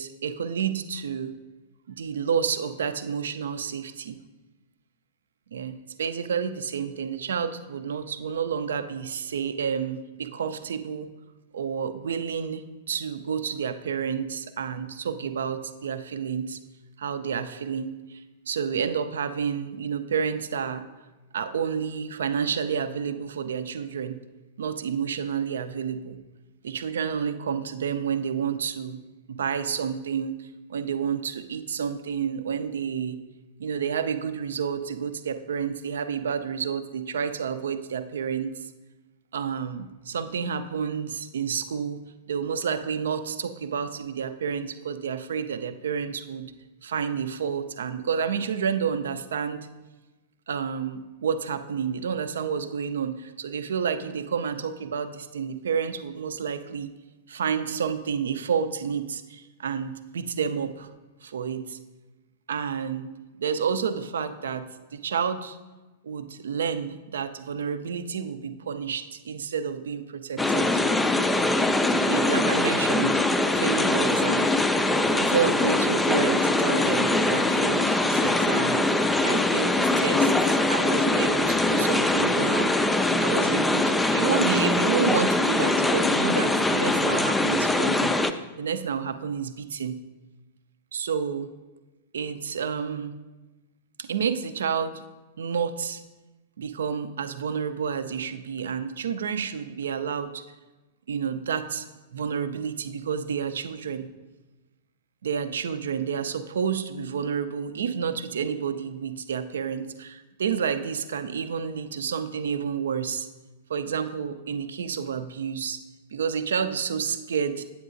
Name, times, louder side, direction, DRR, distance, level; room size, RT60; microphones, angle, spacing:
voice 1, 0.0-1.3 1.9-4.2 5.5-11.1 11.5-16.6 17.0-20.9 21.3-24.2 24.6-26.2 26.6-29.0 29.3-33.2 33.6-38.7 39.3-42.0 42.3-46.5 46.8-49.7 50.5-56.9 57.3-60.9 61.2-61.8 62.5-63.1 63.4-65.6 66.0-70.8 72.1-73.2 73.5-74.5 75.2-78.8 79.2-82.7 83.2-88.1 88.6-90.0 90.9-91.5 92.1-93.1 94.0-95.0 95.4-96.0 96.6-100.4 101.1-104.1 105.2-113.3 113.7-115.8 116.1-117.6, right 7 dB, 65° right, 11 dB, 0.5 m, -30 dB
sound 1, 70.4-88.3, left 2 dB, 5° left, 0.4 m, -22 dB
8.6 x 8.2 x 2.5 m, 1.1 s
figure-of-eight pair, 100°, 0 cm